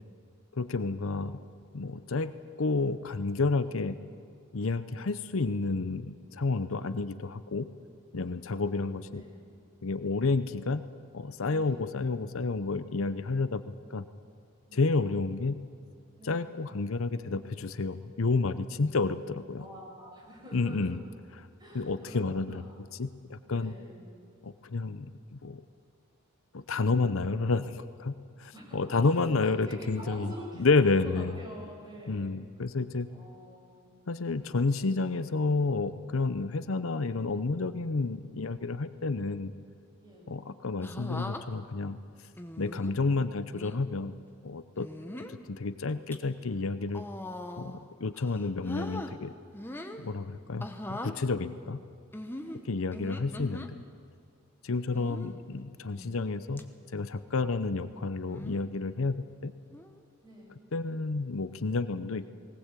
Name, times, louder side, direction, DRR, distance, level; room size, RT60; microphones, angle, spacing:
voice 1, 0.6-1.4 1.7-2.3 2.6-4.0 4.5-7.7 8.1-9.2 9.8-10.8 11.1-13.6 13.9-14.0 14.7-15.6 16.2-19.6 20.5-21.0 21.7-22.5 23.0-23.7 24.4-25.6 26.5-28.1 28.4-30.3 30.6-31.4 32.1-33.1 34.1-39.5 40.3-42.0 42.6-44.2 44.4-44.9 45.3-47.0 47.6-49.3 50.0-51.8 52.7-53.8 54.6-56.6 56.9-59.5 60.7-62.2, left 3 dB, 70° left, 13 dB, 0.7 m, -30 dB
voice 2, 8.1-9.4 11.4-11.9 14.7-15.2 16.2-16.5 19.6-21.0 21.6-22.8 23.4-24.1 28.5-32.3 33.1-33.9 40.0-40.3 44.7-45.3 52.4-52.8 60.2-60.6, equal, 20° right, -3 dB, 6.3 m, -48 dB
sound 1, 40.8-41.4 42.4-42.9 43.5-43.8 44.8-45.4 45.9-46.2 46.9-47.8 48.2-49.1 49.5-50.0 50.6-51.2 52.1-53.7 54.9-55.3 56.0-56.3 56.6-56.7 58.3-58.7 59.7-60.0, left 1 dB, 10° left, 1.1 m, -41 dB
19.5 x 19.0 x 8.3 m, 2.2 s
head